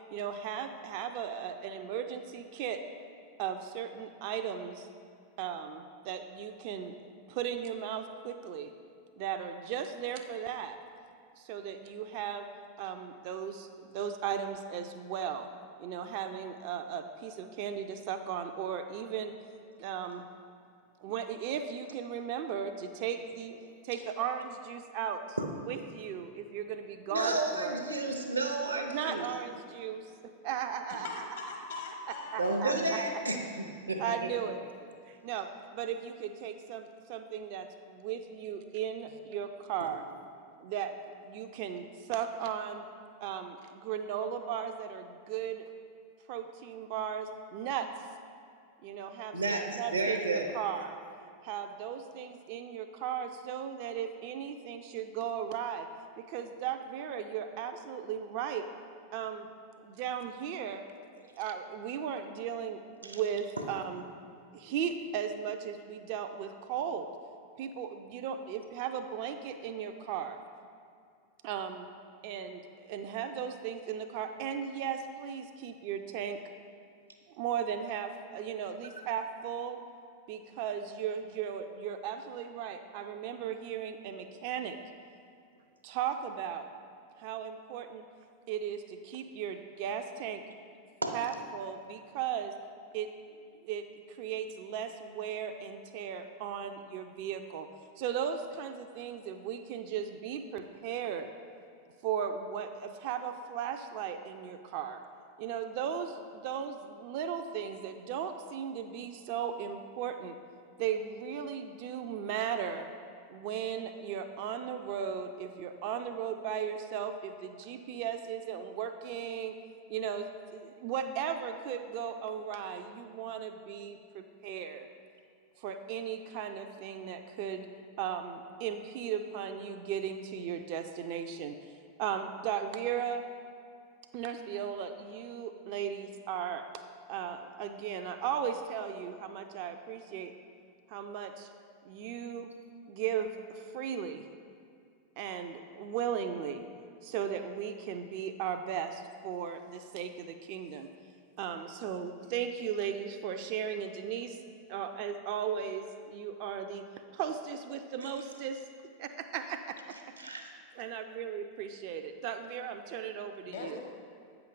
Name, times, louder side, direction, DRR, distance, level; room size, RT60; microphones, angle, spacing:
voice 1, 0.1-2.8 3.4-4.9 5.4-6.9 7.3-8.7 9.2-10.8 11.4-12.5 12.8-15.5 15.8-19.3 19.8-20.2 21.0-23.5 23.8-25.4 25.7-27.8 28.9-31.2 32.3-32.7 34.0-34.6 35.1-40.0 40.6-40.9 41.2-42.9 43.2-45.7 46.3-47.9 48.8-51.0 51.4-55.9 56.2-58.6 59.1-59.5 59.8-60.8 61.4-64.1 64.5-67.1 67.6-70.4 71.4-71.9 72.2-76.4 77.3-79.8 80.3-84.8 85.8-86.7 87.2-88.0 88.5-90.4 91.1-92.5 92.9-93.1 93.6-97.7 98.0-101.3 102.0-105.0 105.4-110.4 110.8-112.9 113.3-119.6 119.9-124.9 125.6-127.7 128.0-131.6 132.0-133.3 134.1-136.7 137.1-140.3 140.9-141.5 141.9-142.5 142.9-144.2 145.2-146.6 147.0-150.9 151.4-154.4 154.7-156.8 157.1-158.6 159.0-160.0 160.7-163.8, right 8 dB, 45° right, 7 dB, 0.4 m, -36 dB
voice 2, 27.1-29.3 32.4-34.0 49.3-50.5 63.0-63.2 91.0-91.2 158.0-158.1 160.2-160.5, right 2 dB, 80° right, 4 dB, 0.7 m, -31 dB
voice 3, 30.9-32.6 163.4-163.8, left 3 dB, 60° left, 1 dB, 1.1 m, -41 dB
8.5 x 5.7 x 3.8 m, 2.3 s
figure-of-eight pair, 90°, 0 cm